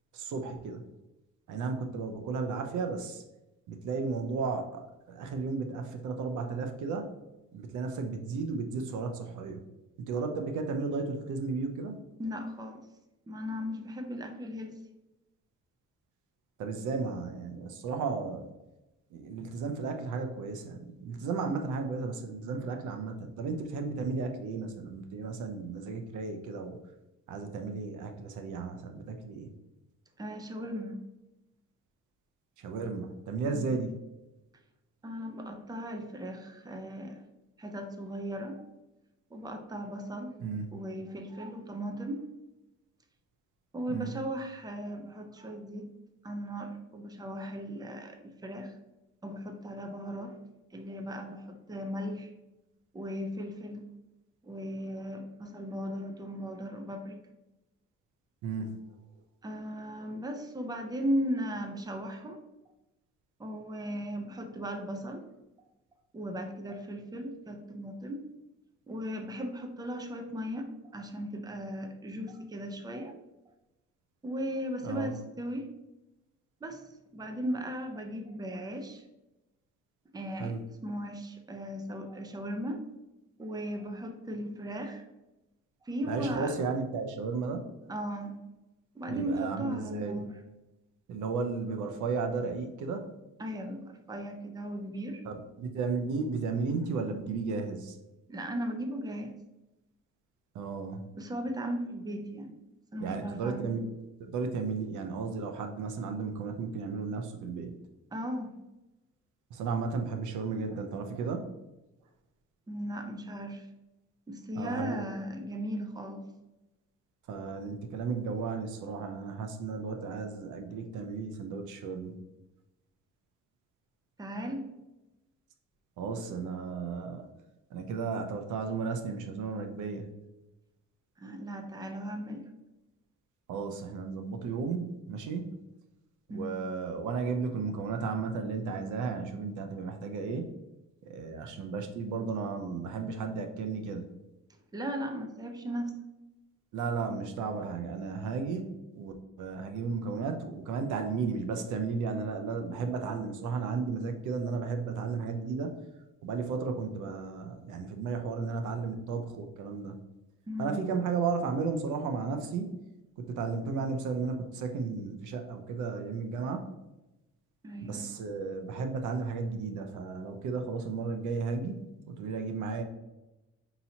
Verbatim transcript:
الصبح كده. اي نعم كنت ببقى باكلها بالعافيه، بس بتلاقي الموضوع اخر اليوم بتقفل تلاتة اربعة آلاف كده، بتلاقي نفسك بتزيد وبتزيد سعرات صحيه. انت جربت قبل كده تعملي دايت وتلتزمي بيه وكده؟ لا خالص، ما انا مش بحب الاكل الهيلثي. طب ازاي؟ ما يعني الصراحه الالتزام في الاكل حاجه كويسه، يعني الالتزام عامه حاجه كويسه، بس الالتزام في الاكل عامه. طب انت بتحبي تعملي اكل ايه مثلا؟ بتبقي مثلا مزاجك رايق كده وعايزه تعملي اكله سريعه، مثلا بتاكلي ايه؟ آه شاورما. شاورما بتعمليها ازاي دي؟ آه بقطع الفراخ آه حتت صغيرة، وبقطع بصل امم. وفلفل وطماطم، امم. وبشوح آه بحط شوية زيت على النار، وبشوح ال- الفراخ، وبحط عليها بهارات، اللي هي بقى بحط ملح وفلفل وبصل بودر وتوم بودر وبابريكا. امم. آه بس، وبعدين آه بشوحهم، وبحط بقى البصل، وبعد كده الفلفل كده الطماطم، وبحب احط لها شوية مية عشان تبقى جوسي كده شوية، وبسيبها اه. تستوي. بس وبعدين بقى بجيب عيش آه حلو. اسمه عيش آه سو- شاورما، وبحط الفراخ فيه و... العيش الراس يعني بتاع الشاورما ده؟ اه وبعدين بيبقى بحطها عامل على ازاي؟ النار. اللي هو اللي بيبقى رفيع ده، رقيق كده؟ ايوه بيبقى رفيع كده وكبير. طب بتعمليه بتعمليه انت ولا بتجيبيه جاهز؟ لا انا بجيبه جاهز، اه. بس هو بيتعمل في البيت يعني، بس انا مش يعني بعرف تقدري اعمله. تعملي تقدري تعملي يعني قصدي لو حد مثلا عنده مكونات ممكن يعمله لنفسه في البيت. اه. بس انا عامه بحب الشاورما جدا، تعرفي كده. لا مش عارف، بس هي انا بحب. جميلة خالص. فانت كلامك جوعني الصراحه، يعني انا حاسس ان انا دلوقتي عايز اجريك تعملي لي سندوتش شاورما. تعال. خلاص، انا انا كده اعتبرتها عزومه رسمي مش عزومه مراكبيه. آه، لا تعال وهعمل لك. خلاص احنا نظبطه يوم، ماشي. و... مم. وانا اجيب لك المكونات عامه اللي انت عايزاها، يعني شوف انت هتبقى محتاجه ايه. إيه، عشان مبقاش تقيل برضه، انا ما بحبش حد ياكلني كده. لا لا ما تسيبش نفسك. لا لا، مش تعب ولا حاجه، انا هاجي وهجيب المكونات، وكمان تعلميني مش بس تعملي لي. يعني انا انا بحب اتعلم الصراحه، انا عندي مزاج كده ان انا بحب اتعلم حاجات جديده. وبقالي فتره كنت بقى يعني في دماغي حوار ان انا اتعلم الطبخ والكلام ده. فانا في مم. كام حاجه بعرف اعملهم صراحه مع نفسي. كنت اتعلمتهم يعني بسبب ان انا كنت ساكن في شقه وكده ايام الجامعه. ايوه. بس آه، بحب اتعلم حاجات جديده، فلو كده خلاص المره الجايه هاجي وتقولي لي اجيب معايا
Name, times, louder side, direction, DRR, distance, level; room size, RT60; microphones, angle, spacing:
voice 1, 0.1-0.8 1.5-3.2 3.7-7.1 7.5-9.6 10.1-11.9 16.6-18.5 19.1-26.8 27.3-29.5 32.6-33.9 40.4-40.7 43.9-44.2 58.4-58.7 74.8-75.1 80.4-80.6 86.1-87.6 89.1-90.2 91.1-93.0 95.2-98.0 100.5-101.0 103.0-103.9 104.2-107.7 109.5-111.5 114.6-115.0 117.3-122.1 126.0-127.3 127.7-130.1 133.5-135.6 136.3-140.5 141.0-144.1 146.7-155.7 156.2-160.0 160.6-162.7 163.2-166.6 167.8-171.8 172.1-172.8, right 4 dB, 75° right, 5 dB, 0.6 m, -34 dB
voice 2, 12.2-12.9 13.3-14.8 30.2-31.0 33.5-33.7 35.0-37.2 37.6-38.6 39.3-40.4 40.7-42.3 43.7-45.9 46.2-48.8 49.2-50.4 50.7-52.3 52.9-53.8 54.4-57.2 59.4-62.4 63.4-65.2 66.1-68.2 68.9-73.1 74.2-75.7 76.6-79.0 80.1-80.6 80.8-82.8 83.4-85.0 85.8-86.5 87.9-88.4 88.9-90.4 93.4-95.2 98.3-99.4 101.1-102.6 102.9-103.7 108.1-108.5 112.7-113.7 114.3-116.3 124.2-124.7 131.2-132.5 136.3-136.6 144.7-145.9 160.5-160.8 167.6-168.1, equal, 15° right, 5 dB, 0.6 m, -37 dB
5.4 x 2.9 x 2.7 m, 0.97 s
cardioid pair, 90°, 30 cm